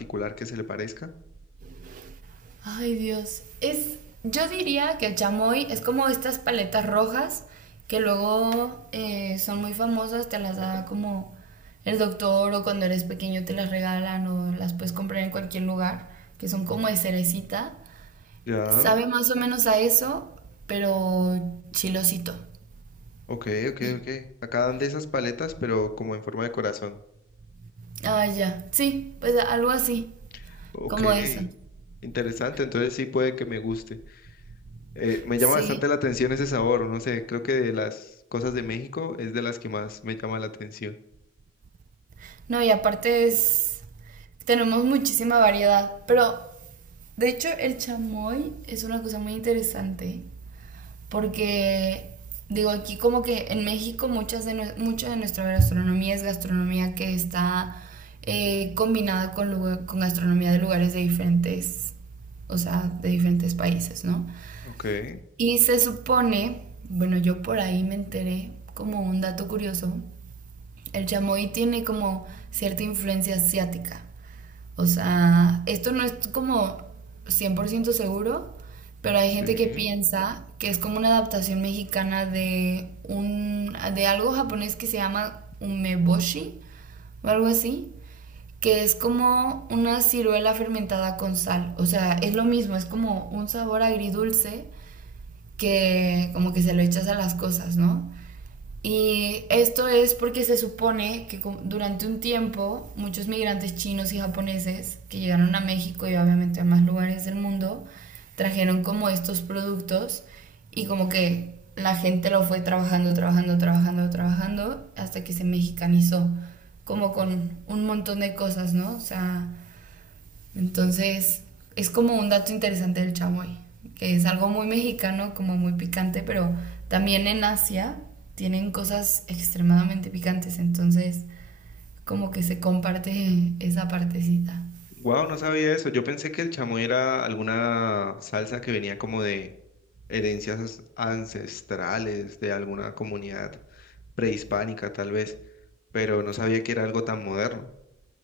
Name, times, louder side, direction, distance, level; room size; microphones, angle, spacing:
voice 1, 0.1-1.1 18.5-19.0 23.3-24.2 24.5-27.0 30.7-31.4 32.0-34.2 35.0-40.9 64.6-65.2 79.4-79.9 135.0-139.5 140.1-143.5 143.8-143.9 144.2-145.3 145.9-147.7, left 4 dB, 50° left, 0.5 m, -28 dB
voice 2, 1.7-2.1 2.6-4.0 4.2-7.4 7.9-11.3 11.9-16.1 16.4-17.8 18.8-20.3 20.7-22.5 23.8-23.9 28.0-30.1 30.9-31.5 35.5-35.8 42.2-43.6 44.5-46.5 47.2-50.3 51.1-52.1 52.5-61.7 62.5-64.8 65.4-70.1 70.9-74.1 74.8-76.9 77.3-78.5 79.0-86.7 87.2-87.9 88.6-94.7 95.6-98.3 98.8-110.4 110.8-116.6 116.9-119.7 120.5-121.4 121.8-128.0 128.4-131.4 132.1-134.9, right 5 dB, 45° right, 0.3 m, -25 dB
15.0 x 6.2 x 3.1 m
head